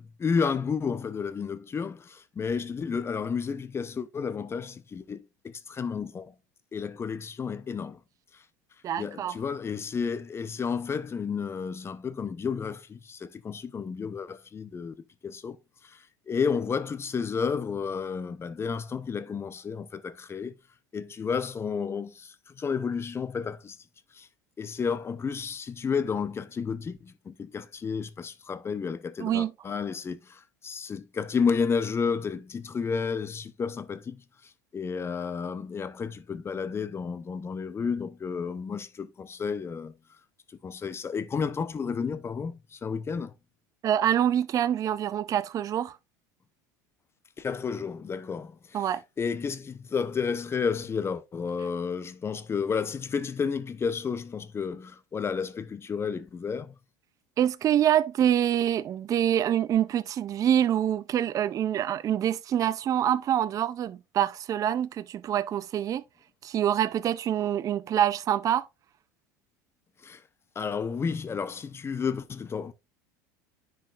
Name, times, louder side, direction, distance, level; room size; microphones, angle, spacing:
voice 1, 0.0-6.3 6.7-8.0 8.3-8.4 9.0-15.6 15.8-20.5 20.9-23.8 24.1-24.3 24.6-39.9 40.6-43.3 47.4-48.9 49.2-56.7 70.0-70.2 70.6-72.7, left 6 dB, 25° left, 0.7 m, -31 dB
voice 2, 8.8-9.4 29.2-29.5 43.8-46.0 48.7-49.0 57.4-66.0 66.4-68.7, right 10 dB, 35° right, 0.4 m, -26 dB
10.0 x 4.8 x 2.4 m
hypercardioid pair, 80°, 10 cm